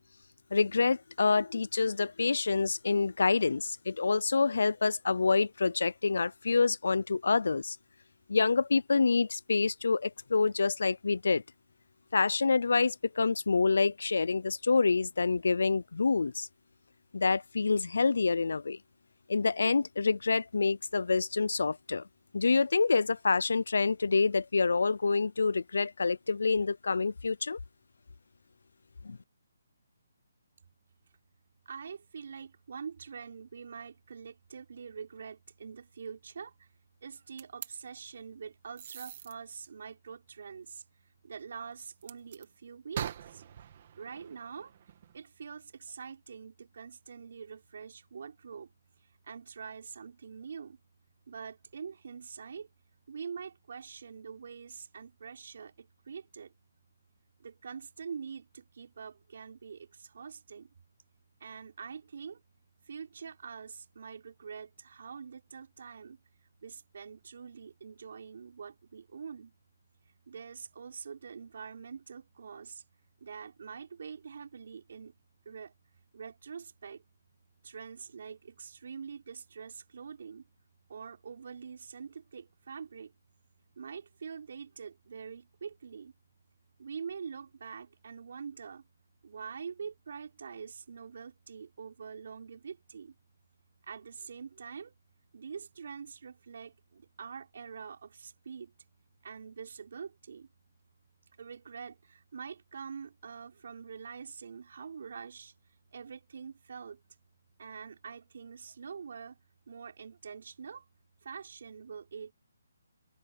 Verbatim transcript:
Regret uh, teaches the patience in guidance. It also helps us avoid projecting our fears onto others. Younger people need space to explore just like we did. Fashion advice becomes more like sharing the stories than giving rules. That feels healthier in a way. In the end, regret makes the wisdom softer. Do you think there's a fashion trend today that we are all going to regret collectively in the coming future? I feel like one trend we might collectively regret in the future is the obsession with ultra fast micro trends that last only a few weeks. Right now, it feels exciting to constantly refresh wardrobe and try something new. But in hindsight, we might question the waste and pressure it created. The constant need to keep up can be exhausting, and I think future us might regret how little time we spend truly enjoying what we own. There's also the environmental cost that might weigh heavily in re- retrospect. Trends like extremely distressed clothing or overly synthetic fabric might feel dated very quickly. We may look back and wonder why we prioritize novelty over longevity. At the same time, these trends reflect our era of speed and visibility. Regret might come uh, from realizing how rushed everything felt, and I think slower, more intentional fashion will aid.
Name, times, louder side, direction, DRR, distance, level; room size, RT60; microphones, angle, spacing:
voice 1, 0.5-7.8 8.3-11.4 12.1-16.5 17.1-18.8 19.3-22.0 22.3-27.6 29.0-29.2, left 4 dB, 75° left, 0.3 m, -27 dB
voice 2, 31.7-36.7 37.0-40.8 41.2-43.4 44.0-44.7 45.1-48.7 49.2-50.8 51.3-52.7 53.1-56.5 57.4-60.7 61.4-62.4 62.9-66.2 66.6-69.5 70.3-72.8 73.2-75.1 75.5-75.7 76.1-77.0 77.6-80.4 80.9-83.1 83.8-86.1 86.8-88.9 89.2-93.1 93.9-94.9 95.3-98.7 99.2-100.5 101.4-105.5 105.9-107.0 107.6-109.4 109.7-110.8 111.2-112.3, right 6 dB, 45° right, 5.9 m, -45 dB
sound 1, 37.4-37.7 38.8-39.3 42.0-42.5 42.9-45.2, right 9 dB, 30° right, 2.3 m, -42 dB
open air
hypercardioid pair, 175°, 0 cm